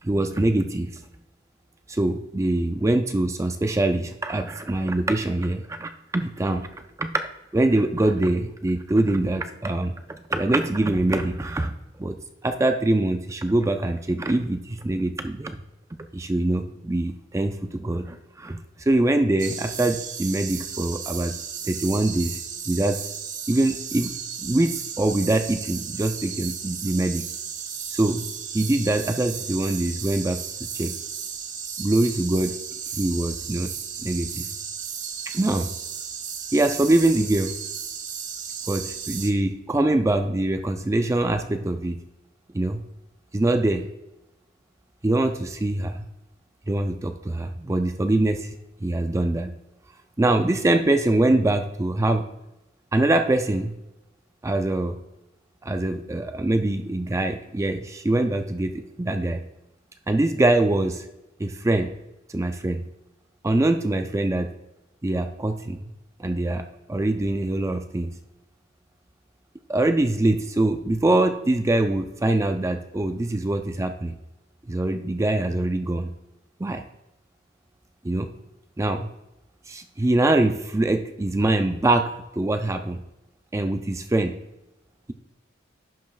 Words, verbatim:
It was negative. So they went to some specialists at my location here in the town. When they got there, they told him that um they are going to give him a medic, but after three months he should go back and check. If it is negative, then he should, you know, be thankful to God. So he went there after the medic for about thirty-one days without even if with or without eating, just take the, the medic. So he did that after thirty-one days, went back to check. Glory to God, he was not negative. Now, he has forgiven the girl, but the coming back, the reconciliation aspect of it, you know, is not there. He don't want to see her, he don't want to talk to her, but the forgiveness, he has done that. Now, this same person went back to have another person as a as a uh, maybe a guy. Yeah, she went back to get that guy, and this guy was a friend to my friend, unknown to my friend that they are courting and they are already doing a whole lot of things. Already it's late, so before this guy would find out that, oh, this is what is happening, is already the guy has already gone. Why? You know, now he now reflect his mind back to what happened, and with his friend,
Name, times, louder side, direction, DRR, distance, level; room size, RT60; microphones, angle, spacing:
voice 1, 0.0-1.0 1.9-7.1 7.5-12.2 12.4-15.6 16.1-21.3 21.6-22.4 22.7-23.0 23.5-24.1 24.4-27.2 27.9-28.3 28.5-30.4 30.7-30.9 31.8-32.5 33.0-33.7 34.0-34.5 35.3-35.7 36.5-37.6 38.7-42.0 42.5-42.8 43.3-43.8 45.0-46.1 46.7-48.6 48.8-49.5 50.2-52.3 52.9-53.7 54.4-55.0 55.6-59.4 60.1-61.1 61.4-61.9 62.3-62.8 63.4-64.5 65.0-65.8 66.2-66.6 66.9-68.1 69.7-74.1 74.7-76.1 76.6-76.8 78.0-78.3 78.8-79.1 79.7-83.0 83.5-84.3, right 2 dB, 15° right, 7 dB, 0.4 m, -23 dB
sound 1, 19.4-39.3, right 7 dB, 45° right, 0.8 m, -34 dB
11.5 x 5.3 x 2.3 m, 0.93 s
head